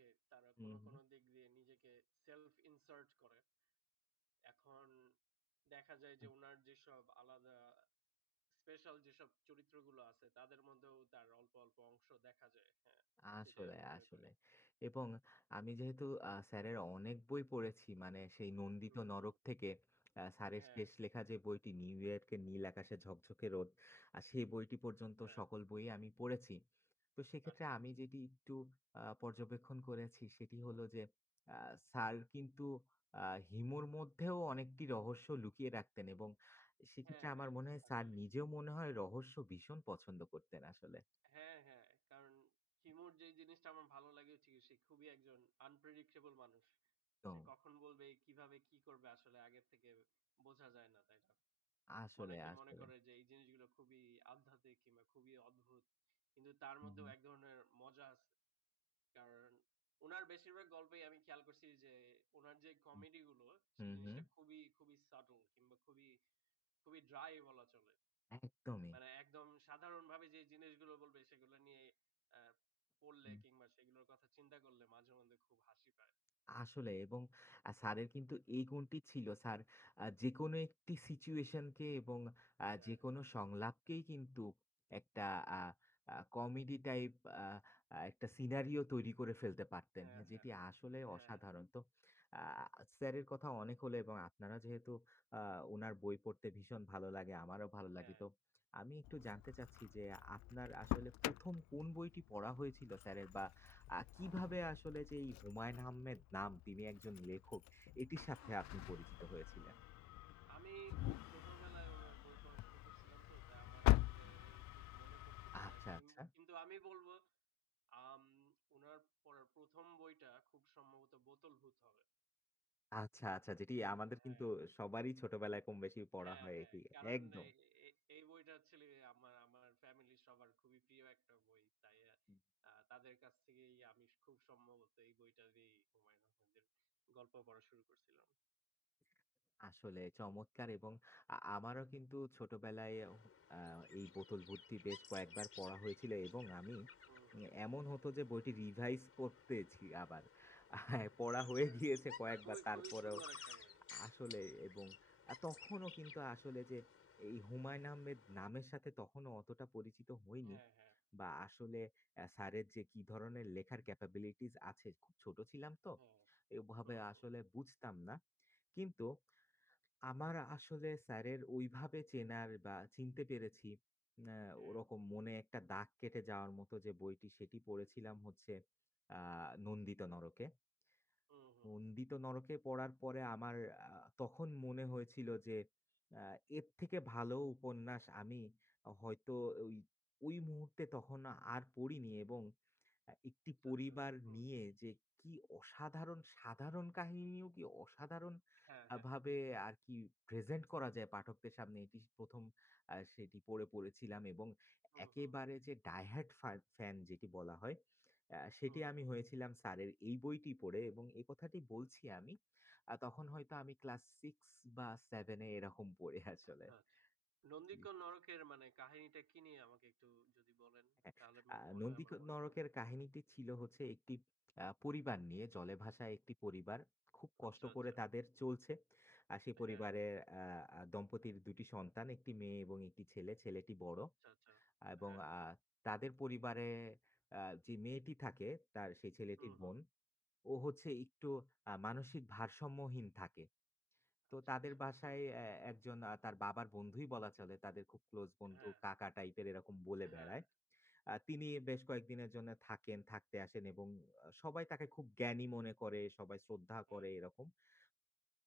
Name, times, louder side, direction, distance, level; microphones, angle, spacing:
voice 1, 0.0-3.4 4.4-5.1 5.7-7.9 8.7-13.0 13.5-14.2 18.9-19.3 20.5-20.9 25.2-25.4 27.4-27.8 37.0-37.5 38.0-38.1 41.2-42.5 42.8-46.8 47.4-50.1 50.4-51.3 52.2-55.8 56.4-58.3 59.1-59.6 60.0-66.2 66.9-68.0 68.9-71.9 72.3-72.6 73.0-76.1 82.8-83.0 90.0-90.5 91.1-91.4 98.0-98.2 104.9-105.3 108.4-108.7 110.5-117.3 117.9-122.0 124.1-124.5 126.2-132.2 132.6-136.6 137.1-138.3 147.1-147.5 151.2-151.7 152.4-153.8 160.4-161.0 166.0-166.3 166.8-167.3 174.6-174.8 181.3-181.7 193.6-194.0 194.3-194.5 198.7-199.1 204.9-205.3 208.7-209.1 216.4-217.0 217.4-220.9 221.2-222.6 227.6-228.0 229.6-229.9 234.2-234.7 235.0-235.3 239.4-239.8 244.4-244.6 245.0-245.2 248.5-248.9 250.0-250.4 256.9-257.1, right 9 dB, 65° right, 4.9 m, -61 dB
voice 2, 0.6-0.9 13.2-19.8 20.2-26.6 27.2-31.1 31.5-32.8 33.1-41.0 47.2-47.5 51.9-52.6 56.8-57.1 63.0-63.1 63.8-64.2 68.3-68.4 68.6-69.0 73.3-73.4 76.5-84.5 84.9-98.3 98.7-109.7 115.5-116.3 122.9-127.5 132.3-132.4 139.6-143.2 143.5-146.9 147.3-153.2 153.9-156.9 157.2-160.6 161.1-161.9 162.2-164.9 165.2-166.0 166.3-168.2 168.7-169.2 169.7-169.8 170.0-173.8 174.2-178.6 179.1-180.5 181.6-185.7 186.1-188.5 188.8-189.9 190.2-192.5 193.1-207.8 208.3-216.7 221.5-224.2 224.6-226.8 227.1-234.1 234.8-235.6 235.8-237.0 237.3-239.9 240.4-243.5 244.3-250.4 250.8-257.9, left 1 dB, 10° left, 0.8 m, -48 dB
Engine starting, 99.0-116.0, left 17 dB, 65° left, 0.4 m, -45 dB
sound 1, 142.9-158.5, left 7 dB, 50° left, 5.8 m, -58 dB
cardioid pair, 90°, 30 cm